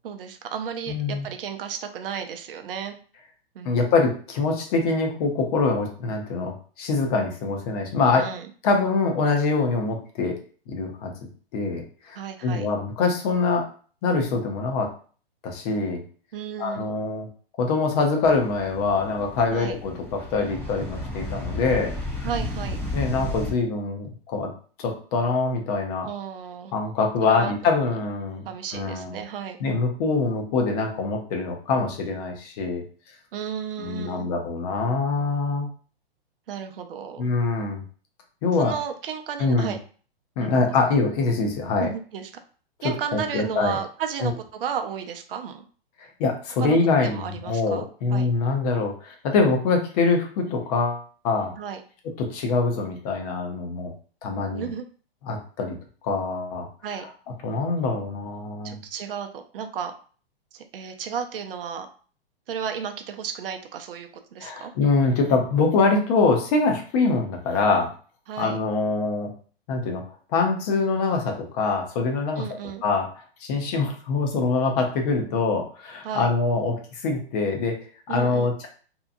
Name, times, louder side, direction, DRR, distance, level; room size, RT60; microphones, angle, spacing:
voice 1, 0.0-3.0 3.5-3.8 8.1-8.5 12.2-12.7 16.3-16.9 19.5-19.8 22.2-22.8 26.0-26.7 27.2-27.5 28.4-29.6 33.3-34.3 36.5-37.3 38.5-39.8 40.4-40.6 41.8-42.3 42.8-45.6 46.6-48.3 51.6-51.8 54.3-54.9 56.8-57.1 58.6-59.9 60.5-61.9 62.5-64.7 68.3-68.6 72.4-72.8 76.0-76.3 78.1-78.5, right 7 dB, 65° right, 6 dB, 0.5 m, -33 dB
voice 2, 0.9-1.3 3.6-8.3 8.6-11.1 11.5-13.7 14.0-14.9 15.4-16.0 16.6-17.3 17.6-21.9 22.9-24.5 24.8-26.1 26.7-28.5 28.7-29.2 29.6-32.8 33.8-35.7 37.2-37.8 38.4-38.7 39.4-39.7 40.4-41.9 43.1-43.8 44.2-44.3 46.0-51.5 52.2-53.9 54.2-54.7 55.3-55.8 56.0-56.7 57.4-58.8 64.4-67.9 68.4-69.3 69.7-70.0 70.3-72.4 72.8-73.1 73.4-78.7, left 4 dB, 40° left, 2 dB, 0.7 m, -24 dB
sound 1, 18.2-23.5, left 1 dB, 10° left, 0.8 m, -33 dB
2.8 x 2.3 x 2.5 m, 0.41 s
hypercardioid pair, 125°, 31 cm